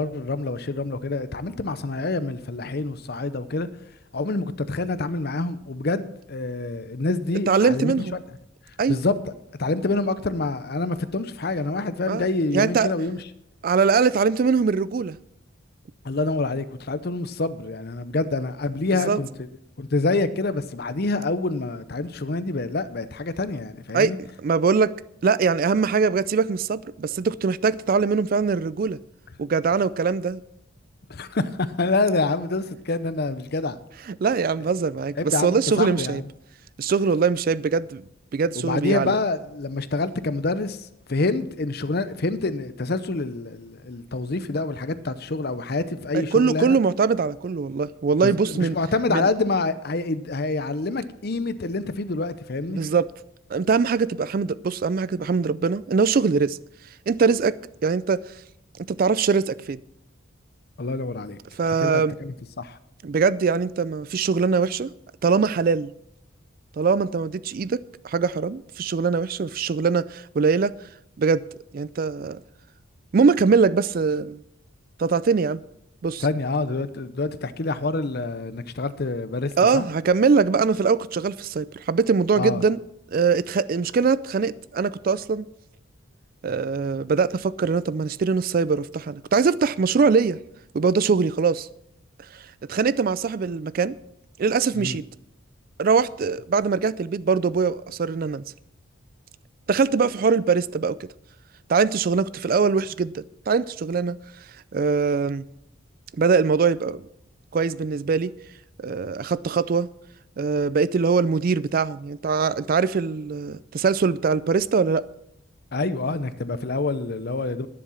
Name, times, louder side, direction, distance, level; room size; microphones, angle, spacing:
voice 1, 0.0-3.7 4.1-8.2 8.9-9.3 9.6-13.2 16.0-19.3 19.8-24.2 31.1-33.8 35.2-36.2 38.6-46.8 48.2-52.8 60.8-61.4 61.8-62.8 76.2-79.8 82.3-82.6 94.7-95.0 115.7-117.7, left 3 dB, 50° left, 0.7 m, -27 dB
voice 2, 7.5-8.2 8.8-9.0 12.1-12.2 12.5-12.9 13.6-15.2 19.1-19.2 23.9-24.1 24.4-24.9 25.2-29.0 29.4-30.4 34.1-36.2 36.8-38.0 38.3-39.2 46.1-48.8 49.1-49.3 52.7-53.1 53.5-56.6 57.1-58.2 58.9-59.8 61.6-62.1 63.0-64.9 65.2-65.9 66.8-70.7 71.2-71.4 71.7-72.4 73.1-74.4 75.0-75.6 76.0-76.2 79.6-82.8 83.1-85.4 86.4-90.4 90.7-91.7 92.7-94.0 94.4-95.0 95.8-98.4 99.7-101.1 101.7-104.2 104.7-105.4 106.1-107.0 107.5-108.3 108.8-109.9 110.4-115.0, right 5 dB, 45° right, 0.3 m, -22 dB
11.0 x 10.0 x 5.7 m
head